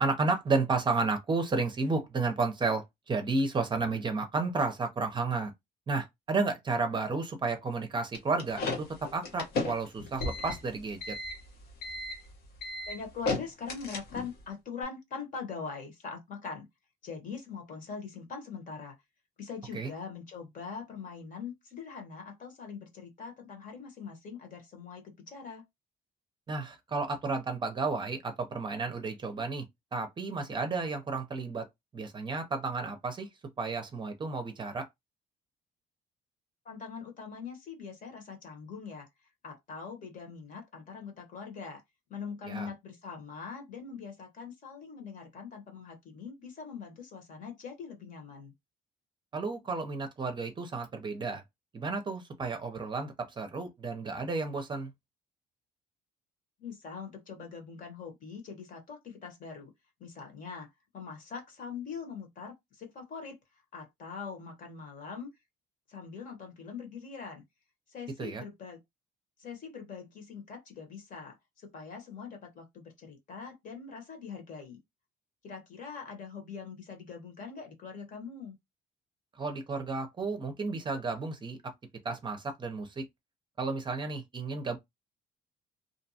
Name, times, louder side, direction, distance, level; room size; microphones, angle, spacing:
voice 1, 0.0-5.5 5.9-11.2 19.7-19.9 26.5-29.7 29.9-31.7 31.9-33.3 33.6-34.9 42.5-42.7 49.3-51.4 51.7-54.9 68.2-68.4 79.4-81.6 82.0-83.0 83.6-84.8, right 3 dB, 25° right, 0.6 m, -32 dB
sound 1, 8.1-14.4, left 2 dB, 75° left, 1.0 m, -35 dB
voice 2, 12.9-16.7 17.0-18.9 19.4-25.6 36.6-39.1 39.4-41.8 42.1-48.5 56.6-59.7 60.0-60.7 60.9-63.4 63.7-65.3 65.9-67.4 67.9-68.8 69.4-74.8 75.4-78.5, left 5 dB, 50° left, 1.2 m, -42 dB
2.6 x 2.2 x 2.7 m
cardioid pair, 110°, 17 cm